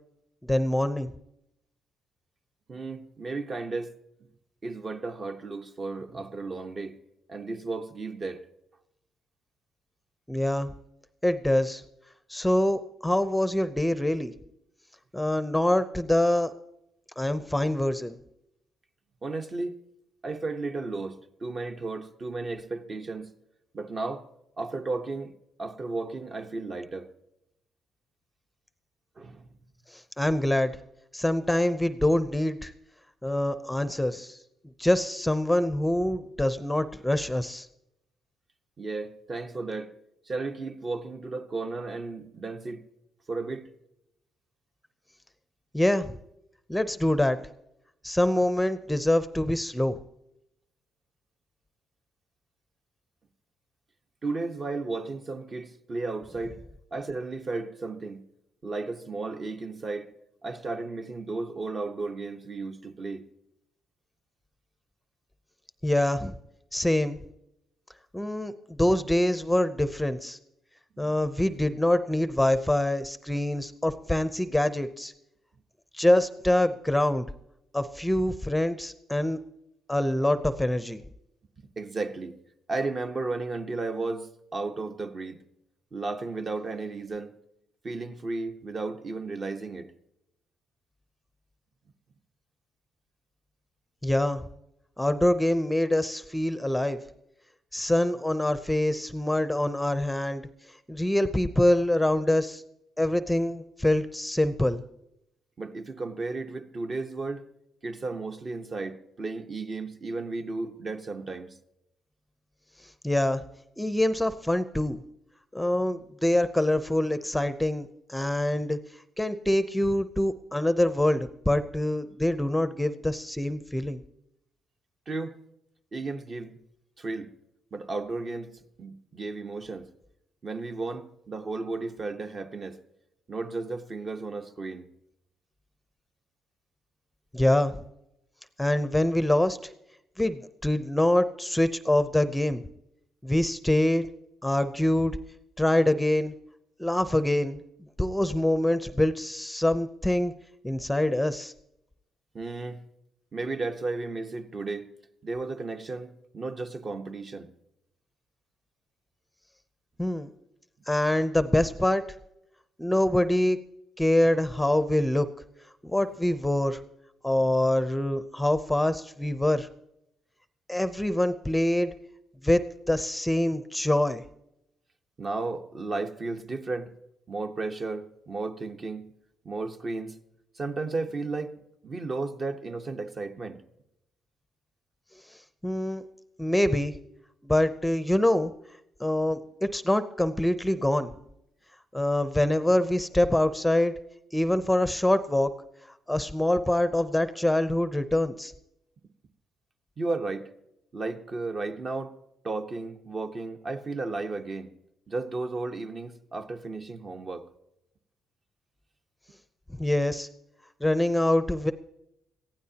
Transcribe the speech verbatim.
Then morning. Hmm, maybe kindness is what the heart looks for after a long day, and this box gives that. Yeah, it does. So, how was your day really? Uh, not the I am fine version. Honestly, I felt little lost, too many thoughts, too many expectations. But now, after talking, after walking, I feel lighter. I'm glad. Sometimes we don't need uh, answers, just someone who does not rush us. Yeah, thanks for that. Shall we keep walking to the corner and then sit for a bit? Yeah, let's do that. Some moments deserve to be slow. Two days while watching some kids play outside, I suddenly felt something like a small ache inside. I started missing those old outdoor games we used to play. Yeah, same. Mm, those days were different. Uh, we did not need Wi Fi, screens, or fancy gadgets. Just a ground, a few friends, and a lot of energy. Exactly. I remember running until I was out of the breath, laughing without any reason, feeling free without even realizing it. Yeah, outdoor game made us feel alive. Sun on our face, mud on our hand, real people around us, everything felt simple. But if you compare it with today's world, kids are mostly inside, playing e games, even we do that sometimes. Yeah, e-games are fun too. Uh, they are colorful, exciting, and can take you to another world, but uh, they do not give the same feeling. True, e games give thrill, but outdoor games gave emotions. When we won, the whole body felt a happiness, not just the fingers on a screen. Yeah, and when we lost, we did not switch off the game. We stayed, argued, tried again, laugh again. Those moments built something inside us. Hmm, maybe that's why we miss it today. There was a connection, not just a competition. Hmm. And the best part, nobody cared how we look, what we wore, or how fast we were. Everyone played with the same joy. Now life feels different, more pressure, more thinking, more screens. Sometimes I feel like we lost that innocent excitement. Hmm, maybe, but uh, you know, uh, it's not completely gone. Uh, whenever we step outside, even for a short walk, a small part of that childhood returns. You are right. Like uh, right now, talking, walking, I feel alive again. Just those old evenings after finishing homework. Yes, running out with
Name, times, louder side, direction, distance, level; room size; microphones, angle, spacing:
voice 1, 0.4-1.1 10.3-10.7 11.2-11.8 12.3-14.3 15.1-16.5 17.2-18.2 29.9-30.7 31.1-32.7 33.2-34.4 34.8-37.7 45.7-46.2 46.7-47.4 48.0-50.0 65.8-66.3 66.7-67.2 68.1-70.4 71.0-75.1 75.9-77.3 77.7-79.4 79.9-81.0 94.0-94.5 95.0-97.0 97.7-100.4 100.9-102.6 103.0-104.8 113.0-113.4 113.8-115.0 115.5-118.8 119.2-124.0 137.3-137.8 138.6-139.7 140.2-142.6 143.2-144.1 144.4-145.2 145.6-146.3 146.8-147.6 148.0-150.3 150.6-151.5 160.0-160.3 160.9-162.0 162.8-163.6 164.0-165.3 165.8-166.8 167.2-169.7 170.7-171.9 172.4-172.6 172.9-174.2 185.3-185.4 185.6-186.0 186.4-186.9 187.4-188.5 189.0-191.1 191.9-193.9 194.3-195.5 196.1-198.5 209.8-210.3 210.8-211.7, left 1 dB, 5° left, 0.7 m, -25 dB
voice 2, 2.7-3.9 4.6-7.0 7.3-8.5 19.2-19.8 20.2-23.3 23.7-24.3 24.6-25.3 25.6-27.1 29.2-29.5 38.8-40.0 40.2-42.8 43.3-43.7 54.2-56.6 56.9-58.2 58.6-60.1 60.4-63.2 70.9-71.1 81.8-82.4 82.7-85.4 85.9-87.3 87.8-89.9 105.6-107.4 107.8-111.6 125.1-125.4 125.9-126.6 127.0-127.3 127.7-129.9 130.4-132.8 133.3-134.9 152.3-152.8 153.3-154.9 155.2-157.5 175.2-176.9 177.3-179.1 179.4-180.2 180.5-181.5 181.8-183.6 200.0-200.5 200.9-202.2 202.4-204.7 205.1-207.5, right 3 dB, 40° right, 1.2 m, -34 dB
22.0 x 15.5 x 2.9 m
cardioid pair, 90°, 0 cm